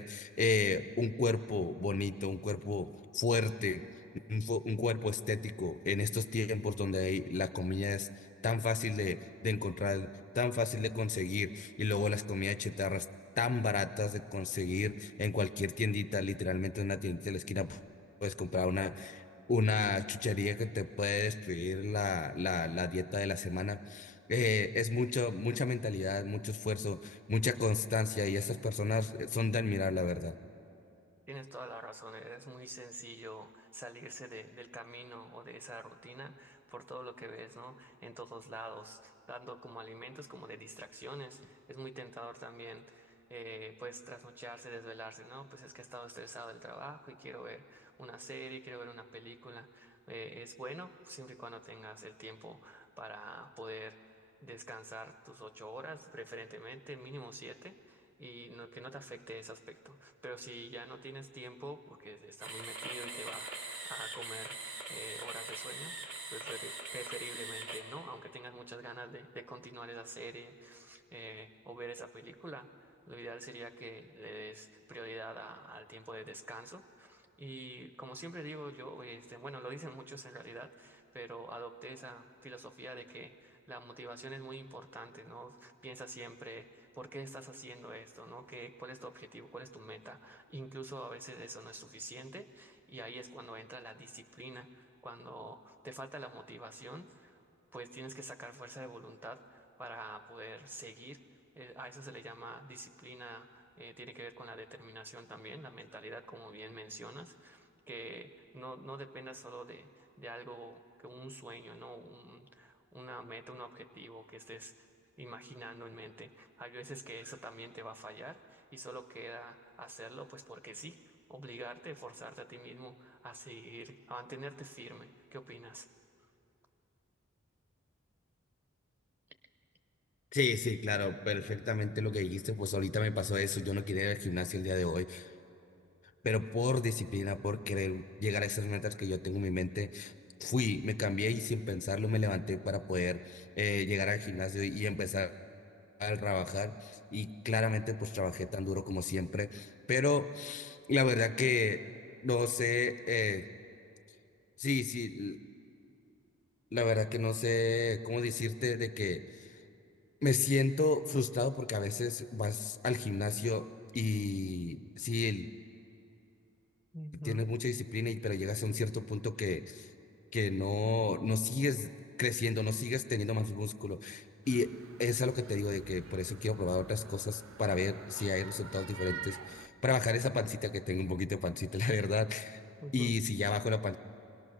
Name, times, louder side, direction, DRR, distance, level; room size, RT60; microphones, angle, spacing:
voice 1, 0.0-3.8 4.3-8.1 8.4-9.2 9.4-10.1 10.3-13.1 13.4-17.8 18.2-19.2 19.5-30.3 130.3-135.3 136.2-140.1 140.4-145.3 146.0-151.8 152.2-153.4 154.6-155.4 156.7-159.5 160.2-163.6 163.9-165.5 167.2-169.9 170.3-171.9 172.2-174.7 175.0-182.6 182.9-184.0, left 4 dB, 35° left, 12 dB, 0.5 m, -32 dB
voice 2, 31.3-54.0 54.4-97.4 97.7-101.2 101.6-114.9 115.2-121.0 121.3-125.9 166.9-167.4 182.8-183.2, right 1 dB, 10° right, 8 dB, 0.7 m, -47 dB
sound 1, 62.4-67.8, right 3 dB, 70° right, 2.5 m, -42 dB
sound 2, 174.4-179.7, right 8 dB, 85° right, 0.5 m, -48 dB
25.5 x 18.5 x 6.3 m, 2.8 s
head